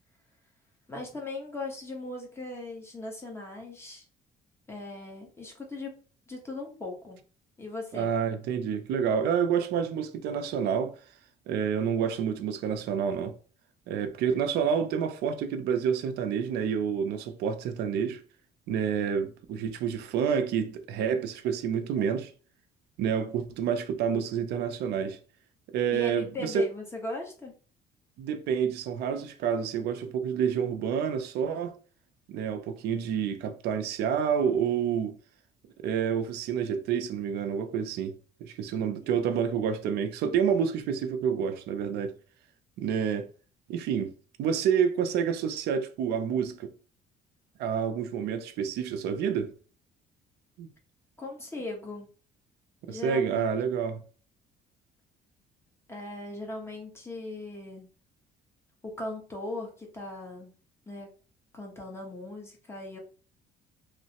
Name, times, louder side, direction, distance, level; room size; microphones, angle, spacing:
voice 1, 0.9-4.0 4.7-5.9 6.3-7.2 7.6-8.1 25.9-27.5 39.0-39.3 51.2-52.1 52.9-53.5 55.9-57.9 58.8-60.5 60.9-61.1 61.5-63.0, left 2 dB, 15° left, 1.0 m, -38 dB
voice 2, 7.9-10.9 11.5-13.3 13.9-18.2 18.7-22.3 23.0-25.2 25.7-26.7 28.2-31.7 32.3-35.2 35.8-42.1 42.8-43.3 43.7-44.1 44.4-46.7 47.6-49.5 50.6-50.7 52.9-54.0, right 7 dB, 75° right, 0.5 m, -28 dB
3.1 x 2.0 x 2.8 m
cardioid pair, 110°, 17 cm